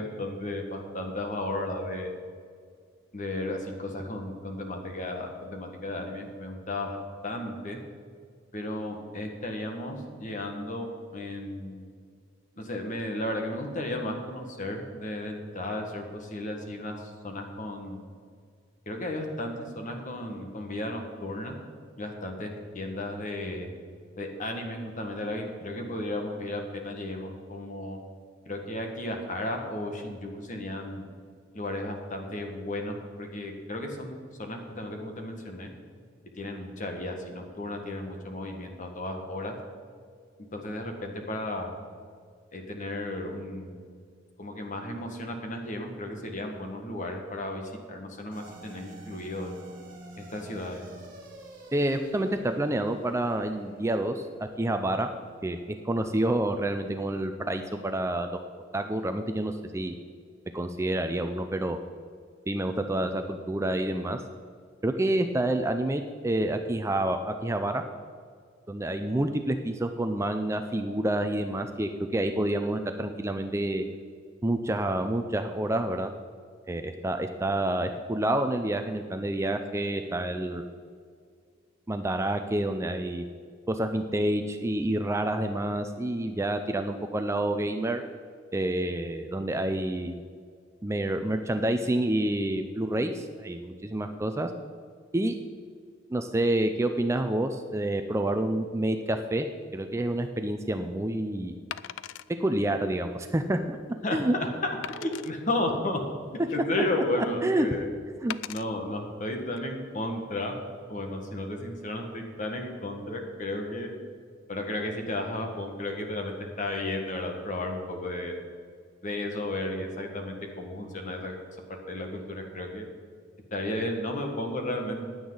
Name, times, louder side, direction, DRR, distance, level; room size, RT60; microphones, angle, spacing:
voice 1, 0.0-2.1 3.1-7.0 7.2-7.8 8.5-11.8 12.6-18.0 18.8-21.6 22.0-23.7 24.2-28.0 28.4-31.1 31.5-35.7 36.4-39.6 40.5-41.7 42.5-43.8 44.4-49.5 50.2-50.8 104.0-106.0 106.5-107.9 108.5-110.6 110.9-113.9 114.5-118.4 119.0-121.4 121.7-122.9 123.5-125.1, left 1 dB, 40° left, 3 dB, 1.6 m, -34 dB
sound 1, 48.3-56.8, right 1 dB, 45° right, 2.3 m, -49 dB
voice 2, 51.7-55.1 55.4-55.6 55.8-58.4 58.7-60.0 60.5-61.8 62.5-64.2 64.8-67.8 68.7-73.8 74.4-76.1 76.7-80.6 81.9-83.2 83.7-88.0 88.5-90.2 90.8-94.5 95.1-95.4 96.1-99.5 99.7-101.5 102.4-103.8 104.1-104.3 107.4-107.7 108.2-108.4, right 1 dB, 15° right, 7 dB, 0.4 m, -28 dB
Wood, 100.1-100.3 101.7-102.3 102.9-103.0 103.5-103.6 104.8-105.3 106.1-106.9 108.3-108.7 109.4-109.6, left 10 dB, 65° left, 0.3 m, -39 dB
15.5 x 10.5 x 4.0 m, 2.1 s
head